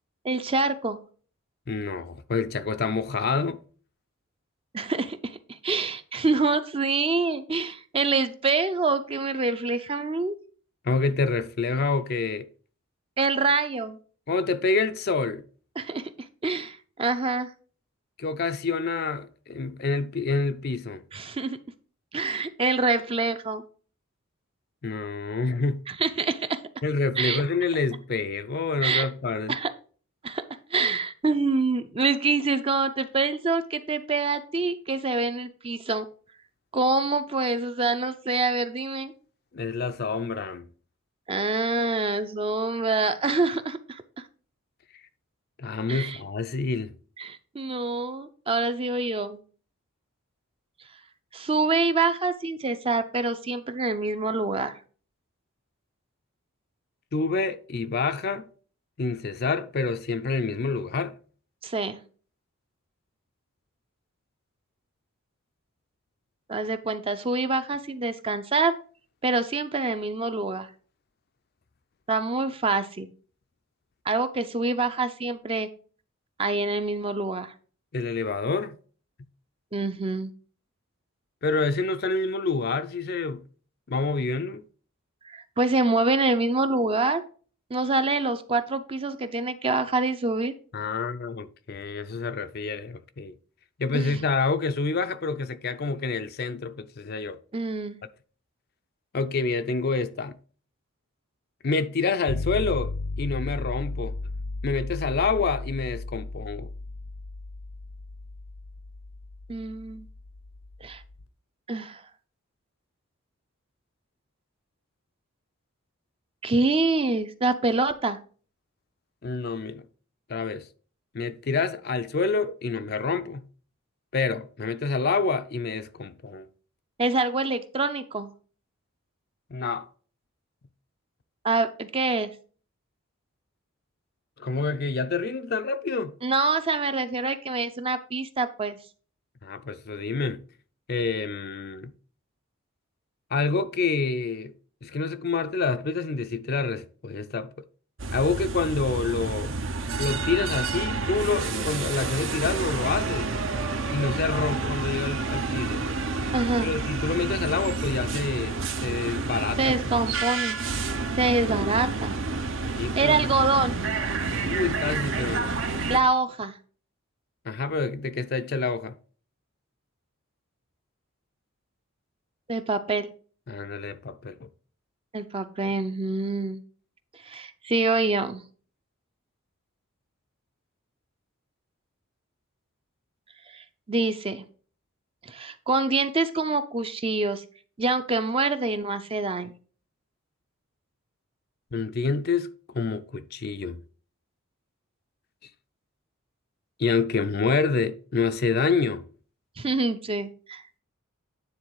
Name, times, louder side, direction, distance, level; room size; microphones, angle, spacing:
voice 1, 0.2-1.0 4.7-5.4 5.6-10.4 13.2-14.0 15.8-16.1 16.4-17.5 21.1-21.6 22.1-23.6 25.9-26.6 27.2-27.4 28.8-29.1 29.5-29.7 30.2-30.4 30.7-36.0 36.7-39.1 41.3-44.0 45.9-46.2 47.2-49.4 51.3-54.8 61.6-62.0 66.5-68.7 69.2-70.7 72.1-73.1 74.0-75.7 76.4-77.5 79.7-80.3 85.2-87.2 87.7-90.5 93.9-94.2 97.5-98.0 109.5-110.1 110.8-111.0 111.7-112.0 116.4-118.2 127.0-128.3 131.4-132.3 136.2-138.8 156.3-156.7 159.6-160.6 161.1-162.1 163.0-163.8 165.9-166.6 172.5-173.1 175.1-176.6 177.2-178.4 183.5-184.4 185.2-187.4 187.8-189.5 199.6-200.6, right 3 dB, 25° right, 0.5 m, -26 dB
voice 2, 1.7-3.6 10.8-12.5 14.3-15.4 18.2-21.0 24.8-25.8 26.8-29.6 39.5-40.7 45.6-46.9 57.1-58.5 59.0-61.1 77.9-78.8 81.4-83.4 83.9-84.6 90.7-93.3 93.8-97.4 99.1-100.4 101.6-102.9 103.2-104.1 104.6-106.7 119.2-119.8 120.3-120.7 121.1-123.4 124.1-126.5 129.5-129.9 134.4-136.2 139.4-140.4 140.9-141.9 143.3-144.5 144.8-147.5 148.1-149.5 150.0-153.3 153.9-155.9 156.6-159.8 162.8-163.4 164.4-165.5 167.5-168.9 173.5-174.5 191.7-193.8 196.8-199.0, left 4 dB, 45° left, 0.4 m, -27 dB
sound 1, 102.3-111.2, left 3 dB, 75° left, 0.8 m, -35 dB
sound 2, 148.0-166.0, right 3 dB, 60° right, 0.8 m, -29 dB
9.6 x 3.8 x 4.7 m
head